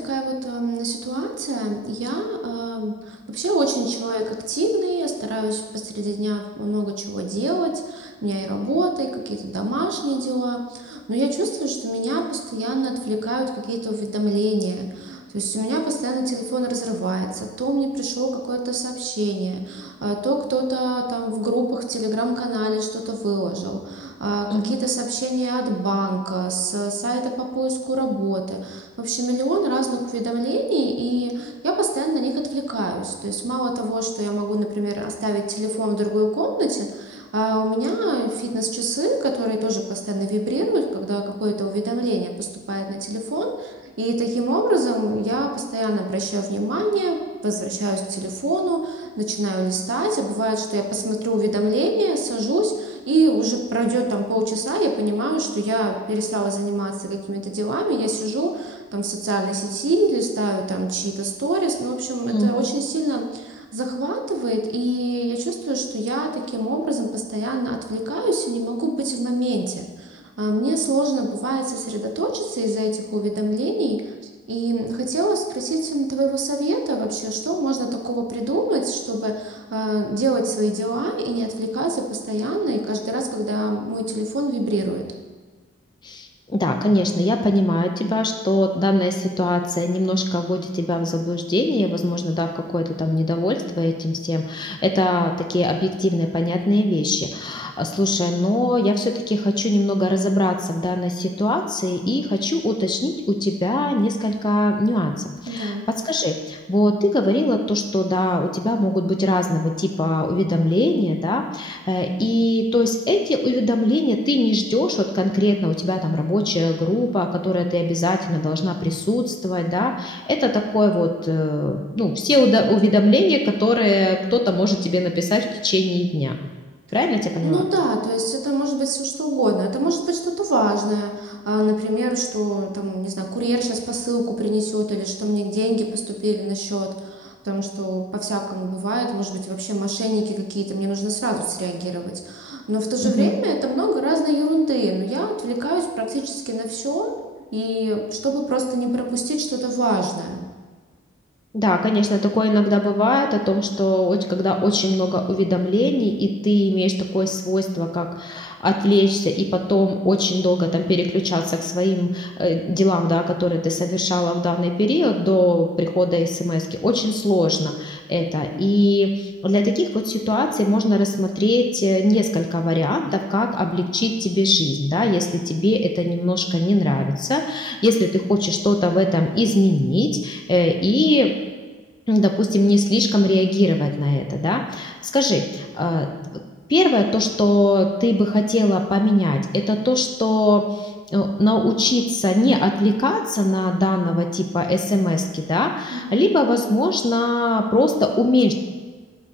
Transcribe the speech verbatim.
Такая вот э, ситуация. Я э, вообще очень человек активный, я стараюсь посреди дня много чего делать. У меня и работа, и какие-то домашние дела. Но я чувствую, что меня постоянно отвлекают какие-то уведомления. То есть у меня постоянно телефон разрывается, то мне пришло какое-то сообщение, то кто-то там в группах, в телеграм-канале что-то выложил, какие-то сообщения от банка, с сайта по поиску работы. В общем, миллион разных уведомлений, и я постоянно на них отвлекаюсь. То есть мало того, что я могу, например, оставить телефон в другой комнате, а у меня фитнес-часы, которые тоже постоянно вибрируют, когда какое-то уведомление поступает на телефон. И таким образом я постоянно обращаю внимание, возвращаюсь к телефону, начинаю листать. И бывает, что я посмотрю уведомление, сажусь, и уже пройдет там полчаса, я понимаю, что я перестала заниматься какими-то делами, я сижу там в социальной сети, листаю там чьи-то сторис. Ну, в общем, mm-hmm. это очень сильно захватывает, и я чувствую, что я таким образом постоянно отвлекаюсь и не могу быть в моменте. Мне сложно бывает сосредоточиться из-за этих уведомлений, и хотела спросить твоего совета вообще, что можно такого придумать, чтобы делать свои дела и не отвлекаться постоянно, и каждый раз, когда мой телефон вибрирует. Да, конечно, я понимаю тебя, что данная ситуация немножко вводит тебя в заблуждение, возможно, да, в какое-то там недовольство этим всем. Это такие объективные, понятные вещи. Слушай, но я все-таки хочу немного разобраться в данной ситуации и хочу уточнить у тебя несколько нюансов. Да. Подскажи, вот ты говорила то, что да, у тебя могут быть разного типа уведомления, да, и то есть эти уведомления ты не ждешь, вот конкретно у тебя там рабочая группа, которая ты обязательно должна присутствовать, да, это такой вот, ну, все уведомления, которые кто-то может тебе написать в течение дня. Правильно я тебя поняла? Ну да, то есть это может быть все что угодно. Это может быть что-то важное. Например, что там, не знаю, курьер сейчас посылку принесет, или что мне деньги поступили на счет. Потому что по-всякому бывает, может быть, вообще мошенники какие-то, мне нужно сразу среагировать. Но в то же mm-hmm. время это много разной ерунды. Но я отвлекаюсь практически на все, и чтобы просто не пропустить что-то важное. Да, конечно, такое иногда бывает, о том, что когда очень много уведомлений, и ты имеешь такое свойство, как отвлечься и потом очень долго там переключаться к своим э, делам, да, которые ты совершала в данный период до прихода смс-ки, очень сложно это. И для таких вот ситуаций можно рассмотреть несколько вариантов, как облегчить тебе жизнь, да, если тебе это немножко не нравится, если ты хочешь что-то в этом изменить э, и, допустим, не слишком реагировать на это, да. Скажи, э, первое, то, что ты бы хотела поменять, это то, что научиться не отвлекаться на данного типа смс-ки, да, либо, возможно, просто уменьшить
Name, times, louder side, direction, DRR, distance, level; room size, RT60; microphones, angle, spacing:
voice 1, 0.0-74.0 74.5-85.1 105.5-105.9 127.4-147.1 147.5-150.5 195.9-196.2, right 1 dB, 65° right, 5 dB, 0.7 m, -24 dB
voice 2, 24.5-24.8 62.3-62.7 86.0-86.3 86.5-105.1 105.4-126.4 126.9-127.6 143.0-143.3 151.5-181.3 182.1-186.4 186.7-198.5, left 1 dB, 20° left, 5 dB, 0.5 m, -20 dB
11.0 x 6.7 x 2.8 m, 1.4 s
head